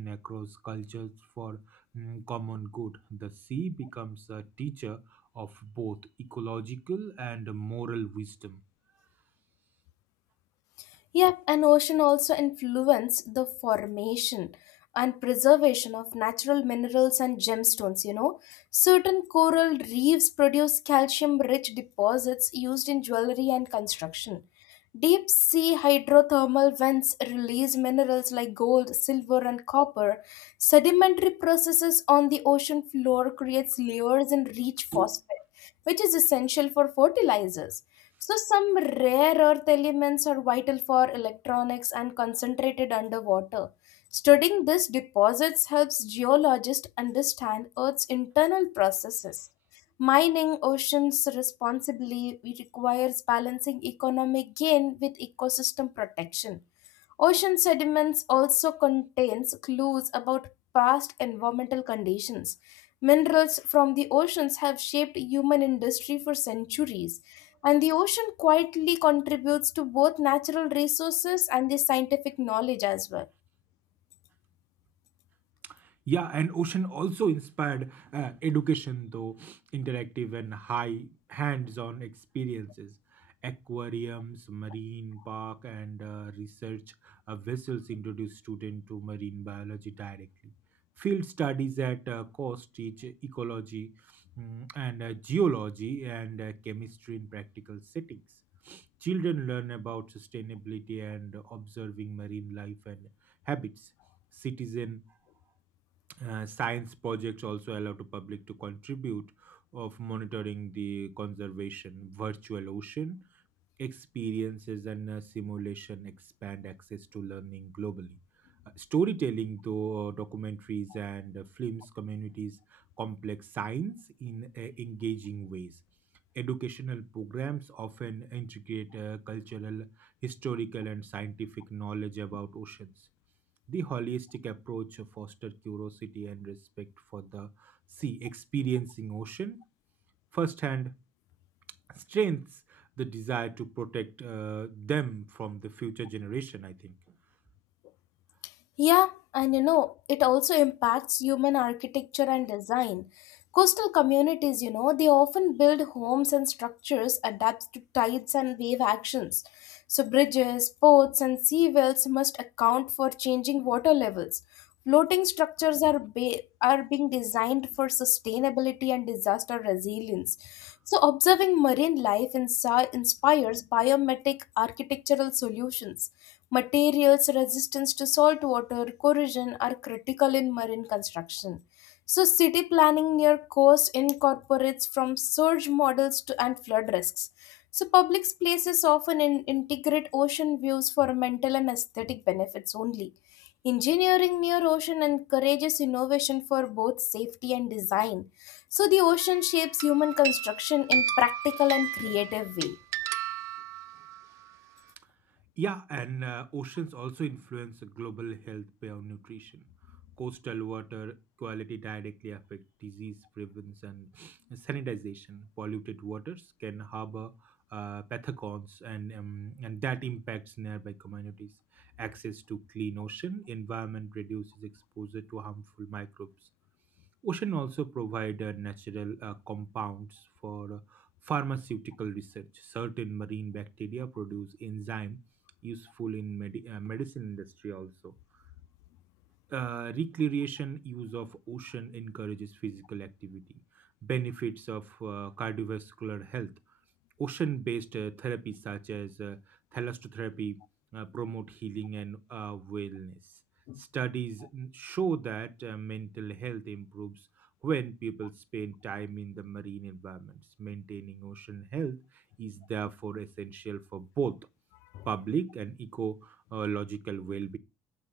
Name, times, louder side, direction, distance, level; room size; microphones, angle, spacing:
voice 1, 0.0-8.6 34.9-35.2 75.6-90.5 91.0-98.2 98.6-103.1 103.5-103.9 104.3-105.0 106.2-113.2 113.8-118.2 118.8-125.8 126.3-133.1 133.7-139.6 140.3-140.9 141.9-147.2 205.6-209.6 210.2-221.5 221.8-224.7 225.0-226.3 227.2-235.2 235.6-238.1 239.5-243.5 243.7-246.5 247.2-250.6 250.9-253.2 253.8-257.3 257.6-260.3 260.6-264.4 265.1-267.6, right 7 dB, 30° right, 0.8 m, -36 dB
voice 2, 11.1-14.5 14.9-24.4 24.9-37.7 38.2-43.7 44.1-49.4 50.0-56.6 57.2-60.5 60.7-62.5 63.0-73.3 148.8-153.1 153.5-164.3 164.9-176.0 176.5-181.6 182.1-193.1 193.6-202.8 253.7-253.8, left 18 dB, 70° left, 0.4 m, -25 dB
sound 1, 199.2-199.5 199.8-204.2, right 10 dB, 55° right, 0.4 m, -32 dB
8.2 x 4.4 x 7.1 m
cardioid pair, 170°, 6 cm